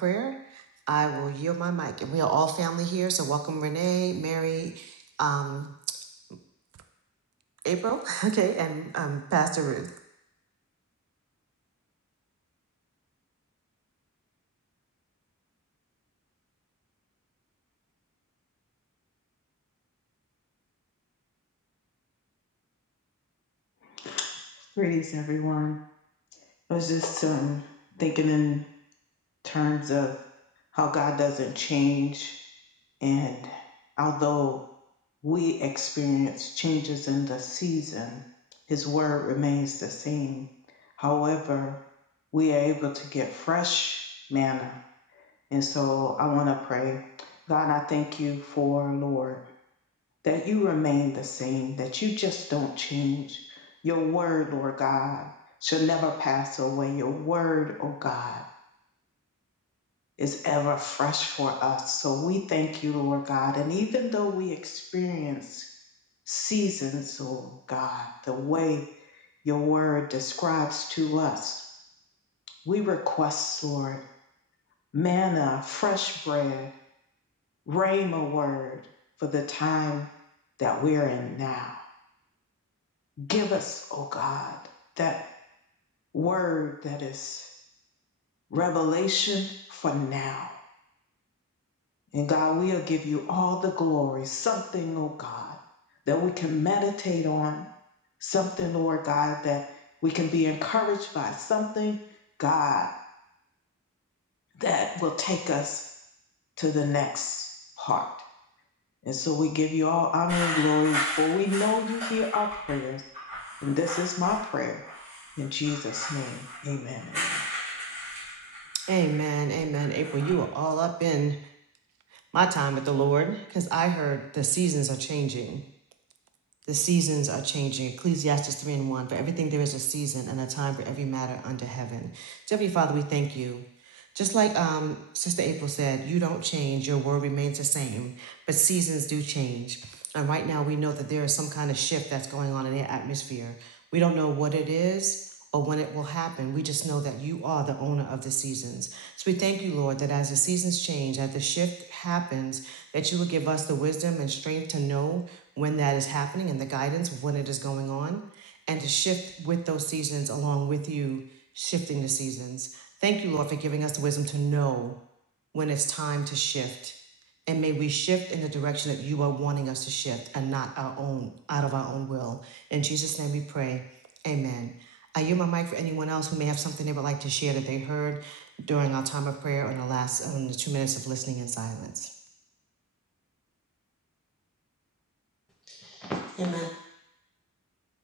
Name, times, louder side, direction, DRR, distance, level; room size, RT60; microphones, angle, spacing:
voice 1, 0.0-5.7 7.6-9.9 118.9-121.4 122.3-125.6 126.7-145.2 145.5-161.2 161.6-164.9 165.5-166.9 167.5-173.8 174.2-174.7 175.1-182.1, right 7 dB, 85° right, 10 dB, 0.3 m, -28 dB
voice 2, 24.0-24.3 24.8-25.8 26.7-28.7 29.4-30.2 30.7-32.3 33.0-33.7 34.0-34.6 35.2-38.2 38.7-40.5 41.0-41.8 42.3-44.0 44.3-44.8 45.5-49.5 50.2-55.3 55.6-58.4 60.2-65.6 66.3-68.8 69.4-71.6 72.7-74.0 74.9-76.7 77.7-78.8 79.2-80.1 80.6-81.9 83.2-84.6 85.0-85.2 86.1-87.5 88.5-90.6 92.1-95.6 96.1-97.6 98.2-99.6 100.0-102.0 102.4-102.9 104.6-105.8 106.6-107.5 107.8-108.1 109.0-113.0 113.6-114.8 115.4-117.5, left 5 dB, 50° left, 4 dB, 0.3 m, -27 dB
sound 1, 110.3-112.8 113.1-114.5 114.8-119.3 119.6-120.3, equal, 30° right, 1.1 m, -35 dB
voice 3, 186.0-186.7, equal, ahead, -4 dB, 0.6 m, -32 dB
3.6 x 3.1 x 2.4 m, 0.78 s
head